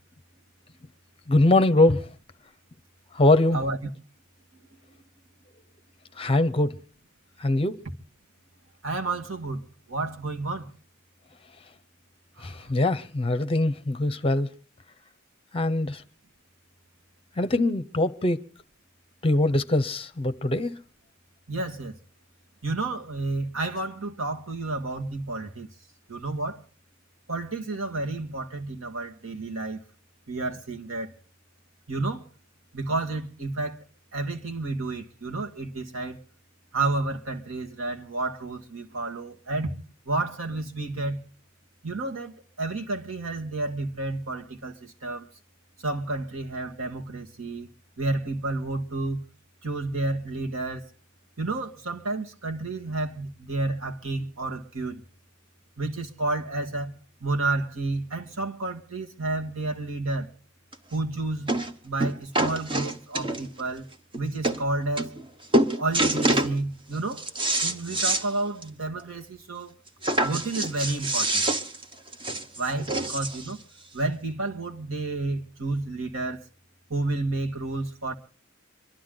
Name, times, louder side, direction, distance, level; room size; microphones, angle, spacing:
voice 1, 1.3-2.0 3.1-3.6 6.2-6.7 7.4-7.8 12.4-14.5 15.5-16.0 17.4-18.4 19.2-20.7, left 2 dB, 25° left, 0.8 m, -22 dB
voice 2, 3.5-3.9 8.8-9.6 9.9-10.7 12.4-12.7 21.5-22.0 22.6-25.7 26.1-26.6 27.3-29.8 30.3-31.1 31.9-32.2 32.7-33.8 34.1-36.2 36.7-39.8 40.1-41.2 41.8-45.3 45.8-47.7 48.0-49.2 49.6-50.9 51.4-55.0 55.8-56.9 57.2-60.3 60.9-61.5 61.8-63.9 64.1-65.2 65.8-67.2 67.6-69.7 70.2-71.5 72.6-73.6 73.9-76.4 76.9-78.1, right 2 dB, 75° right, 1.9 m, -30 dB
sound 1, 60.7-60.8 61.5-61.7 62.0-63.6 64.1-64.2 64.4-64.6 65.0-65.3 65.5-66.5 66.9-68.3 68.6-68.7 69.0-69.1 70.0-73.5 74.3-74.4, right 1 dB, 25° right, 1.2 m, -26 dB
26.0 x 11.5 x 3.8 m
head